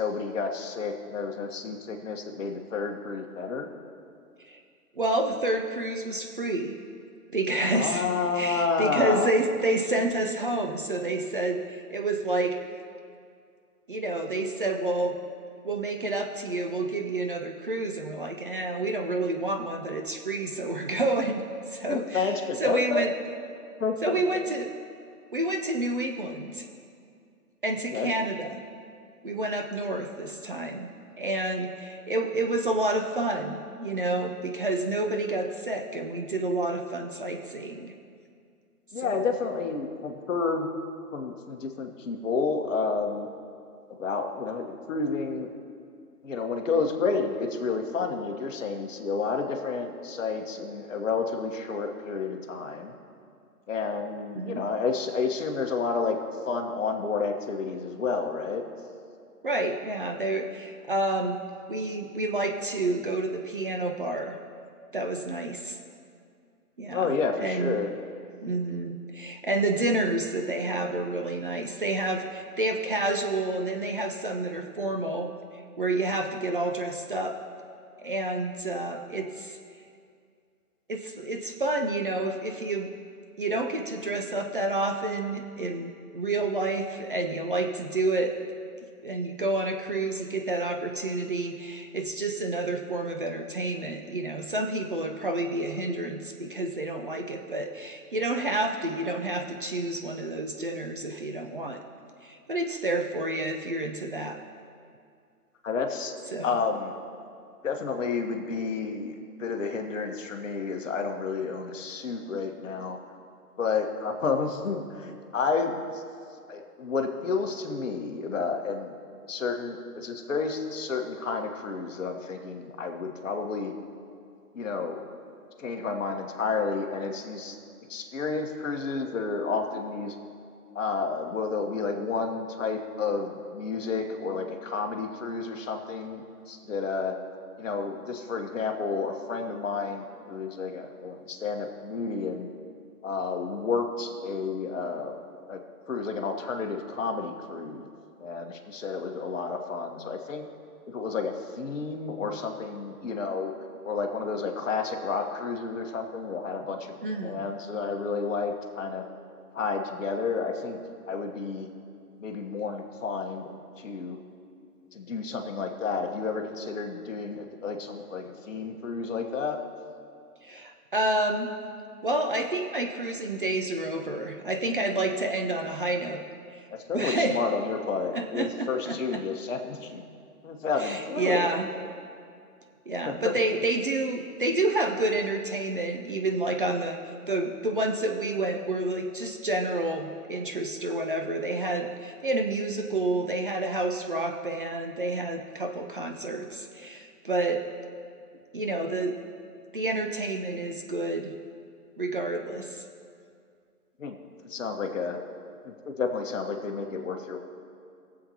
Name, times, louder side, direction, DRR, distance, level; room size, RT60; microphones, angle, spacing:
voice 1, 0.0-3.7 7.7-9.3 21.9-23.0 23.8-24.2 27.9-28.1 38.9-40.7 41.1-43.3 43.9-45.5 46.2-52.9 53.7-56.2 56.5-58.6 66.9-67.9 105.6-106.1 106.4-107.0 107.6-109.1 109.4-113.0 113.6-116.0 116.5-118.9 119.3-123.7 124.5-125.1 125.6-127.6 127.9-130.2 130.7-137.2 137.6-142.5 143.0-145.1 145.5-147.9 148.2-150.5 150.9-153.5 153.8-157.0 157.2-159.1 159.5-160.8 161.1-161.7 162.2-164.2 164.9-169.6 176.7-180.0 180.4-181.5 183.0-183.4 204.0-204.2 204.4-205.2 205.6-207.4, left 4 dB, 55° left, 4 dB, 1.3 m, -30 dB
voice 2, 5.0-6.7 7.3-8.1 8.3-12.6 13.9-15.1 15.6-22.3 22.6-23.1 24.0-24.7 25.3-26.7 27.6-28.6 29.2-30.9 31.2-37.9 39.0-39.3 54.3-54.6 59.4-61.4 61.7-64.4 64.9-65.8 66.8-67.8 68.4-75.3 75.5-77.4 78.0-79.6 80.9-82.9 83.4-88.5 89.0-101.8 102.2-104.4 106.3-106.6 157.0-157.4 170.4-171.5 172.0-176.2 176.5-176.7 176.9-177.4 178.1-179.2 180.8-181.7 182.9-197.6 198.5-199.1 199.7-201.3 202.0-202.8, right 2 dB, 35° right, 3 dB, 0.5 m, -29 dB
20.5 x 7.6 x 2.9 m, 2.3 s
hypercardioid pair, 150°, 46 cm